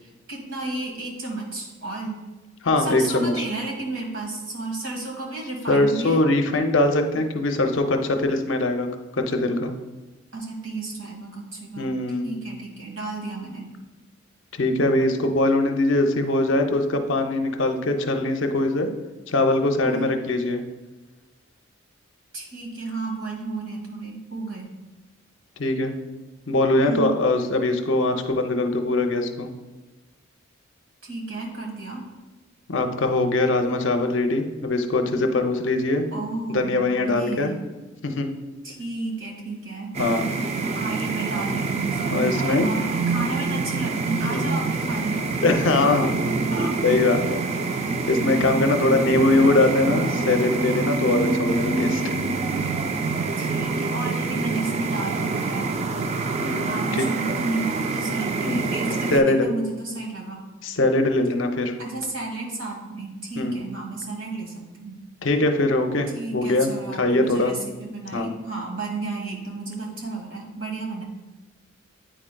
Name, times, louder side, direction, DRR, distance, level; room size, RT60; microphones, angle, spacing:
voice 1, 0.0-2.2 2.8-6.2 10.3-13.7 19.8-20.1 22.3-24.7 26.8-27.1 31.0-32.0 36.1-37.6 38.6-39.9 40.7-45.3 46.4-46.8 51.7-52.7 53.4-55.8 56.7-60.5 61.8-65.0 66.1-71.0, right 2 dB, 75° right, 0 dB, 1.6 m, -32 dB
voice 2, 2.6-3.3 5.7-8.9 9.1-9.7 11.8-12.3 14.5-18.9 19.3-20.6 25.6-25.9 26.5-29.5 32.7-36.1 36.5-37.5 38.0-38.3 40.0-40.3 42.1-42.7 44.3-44.5 45.4-46.2 46.8-47.4 48.1-52.0 56.4-57.1 58.4-58.7 59.1-59.5 60.6-61.7 63.4-63.6 65.2-67.5 68.1-68.3, left 2 dB, 65° left, 5 dB, 0.6 m, -22 dB
sound 1, 39.9-59.2, right 3 dB, 35° right, 0.3 m, -26 dB
8.9 x 4.9 x 2.2 m, 1.2 s
head